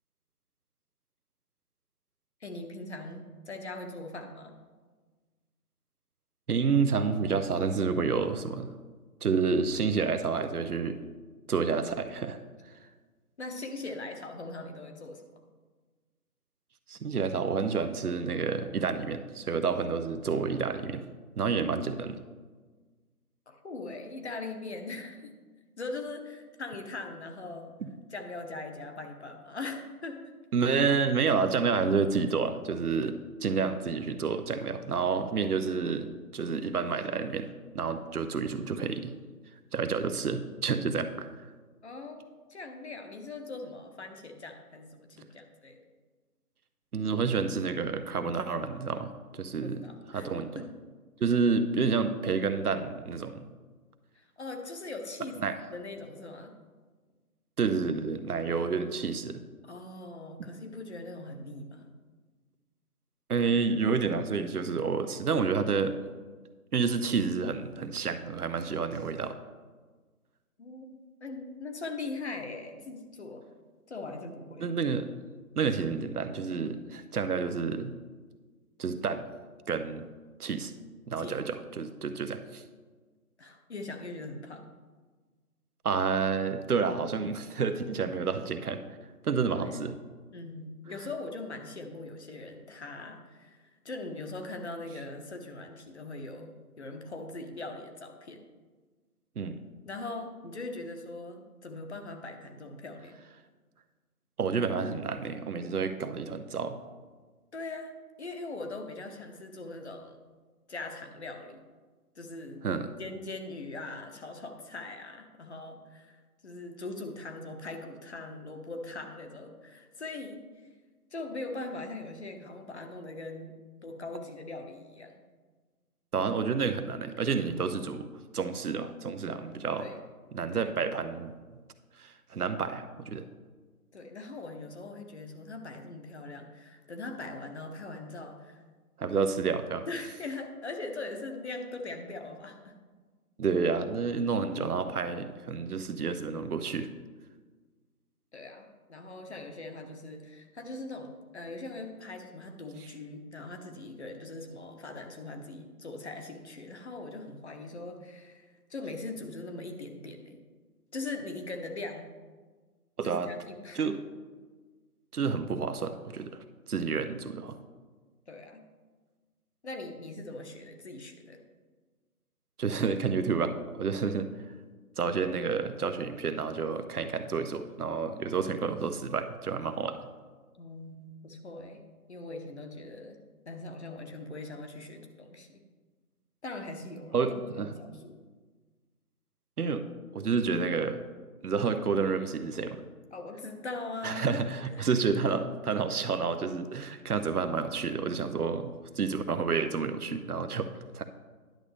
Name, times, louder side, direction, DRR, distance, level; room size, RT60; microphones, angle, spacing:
voice 1, 2.4-4.5 13.4-15.3 23.5-25.3 25.8-27.8 28.1-30.2 41.8-45.8 49.6-50.3 50.5-50.7 54.1-55.4 55.7-56.6 59.6-61.9 70.6-73.5 73.9-74.7 81.2-81.3 83.4-84.6 89.5-89.7 90.3-98.4 99.9-103.2 107.5-110.2 110.7-111.6 112.1-112.7 113.0-120.4 121.1-125.2 129.8-130.0 130.5-130.7 133.9-138.6 139.9-142.8 148.3-160.4 160.9-162.1 163.0-163.9 168.3-168.6 169.6-171.4 180.6-183.2 183.5-185.6 186.4-188.2 193.1-194.4 194.7-194.9, left 2 dB, 45° left, 5 dB, 0.9 m, -41 dB
voice 2, 6.5-8.7 9.2-11.0 11.5-12.4 16.9-21.0 21.4-22.2 27.8-27.9 30.5-37.5 37.7-39.1 39.7-41.3 46.9-49.8 50.1-50.6 51.2-53.5 55.4-55.6 57.6-59.4 63.3-66.0 66.7-69.3 74.6-75.1 75.5-77.9 78.8-79.3 79.7-80.1 80.4-80.7 81.1-82.6 85.8-88.8 89.2-90.0 99.4-99.6 104.4-106.8 112.6-112.9 126.1-129.9 130.3-131.3 132.0-133.2 139.0-139.9 143.4-146.9 163.0-163.3 163.7-164.0 165.1-166.3 166.7-167.6 172.6-174.3 175.0-180.0 187.1-187.7 189.6-189.8 190.1-191.0 191.4-192.8 194.0-201.0, right 5 dB, 75° right, 10 dB, 0.8 m, -29 dB
10.5 x 6.6 x 3.2 m, 1.4 s
figure-of-eight pair, 160°, 45 cm